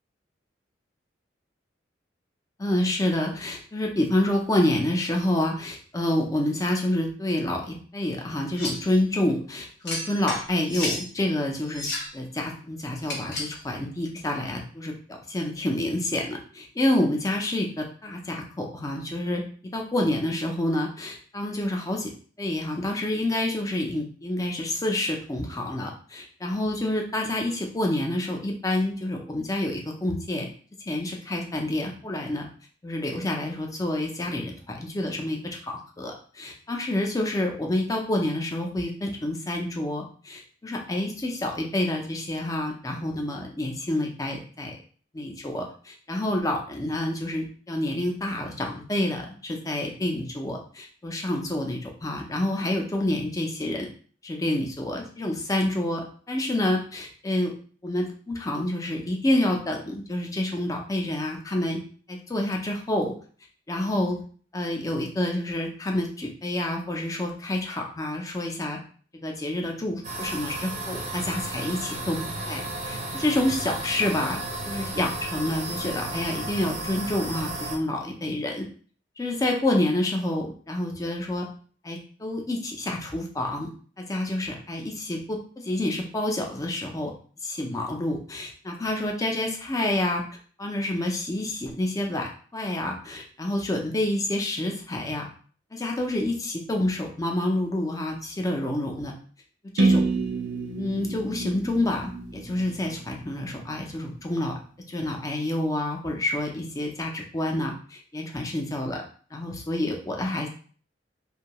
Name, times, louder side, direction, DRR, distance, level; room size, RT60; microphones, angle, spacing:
voice 1, 2.6-11.9 12.1-19.4 19.7-22.1 22.4-30.5 30.9-32.5 32.8-44.8 45.1-53.9 54.2-57.5 57.8-61.8 62.1-63.1 63.7-64.2 64.5-68.8 69.2-74.4 74.7-78.7 79.2-81.5 81.8-83.7 84.0-87.1 87.4-90.2 90.6-95.3 95.7-99.1 99.7-100.0 100.8-104.6 104.9-109.0 109.3-110.5, left 1 dB, 20° left, 2 dB, 0.4 m, -28 dB
sound 1, 8.6-8.9 9.9-11.1 11.7-12.2 13.0-13.6, left 2 dB, 65° left, 0.7 m, -32 dB
sound 2, 70.0-77.8, right 2 dB, 40° right, 0.5 m, -34 dB
sound 3, 99.8-103.6, right 3 dB, 90° right, 0.5 m, -27 dB
2.6 x 2.2 x 2.9 m, 0.43 s
head